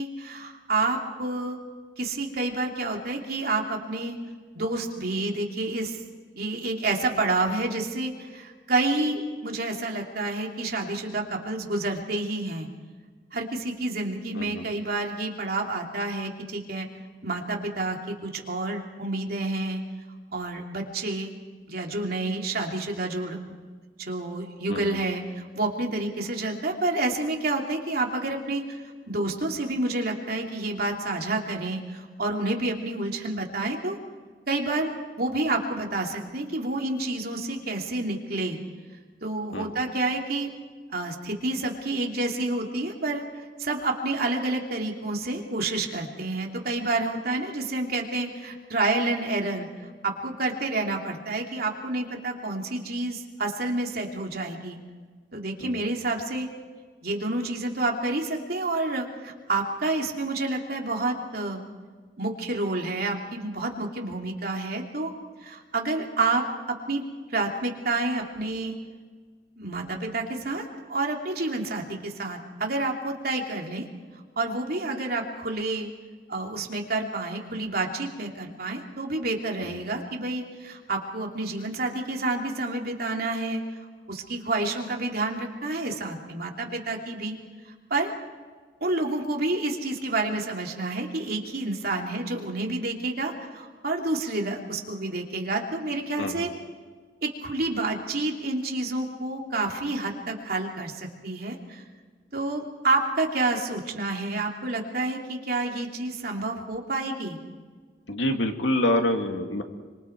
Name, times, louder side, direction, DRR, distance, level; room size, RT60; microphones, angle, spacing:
voice 1, 0.0-1.6 2.0-4.1 4.5-6.0 6.4-12.7 13.3-16.9 17.2-19.8 20.3-21.3 21.6-23.4 24.0-34.0 34.5-34.9 35.2-38.6 39.2-40.5 40.9-49.7 50.0-54.8 55.3-56.5 57.0-61.6 62.2-65.1 65.4-67.0 67.3-68.7 69.6-73.8 74.4-75.9 76.3-83.6 84.1-87.4 87.9-88.1 88.8-96.5 97.2-101.8 102.3-107.4, right 2 dB, 55° right, 1 dB, 2.9 m, -29 dB
voice 2, 14.3-14.7 24.7-25.0 39.5-39.7 55.6-55.9 79.6-79.8 96.2-96.5 108.1-109.6, left 1 dB, 90° left, 4 dB, 2.4 m, -27 dB
27.5 x 25.5 x 4.7 m, 1.5 s
head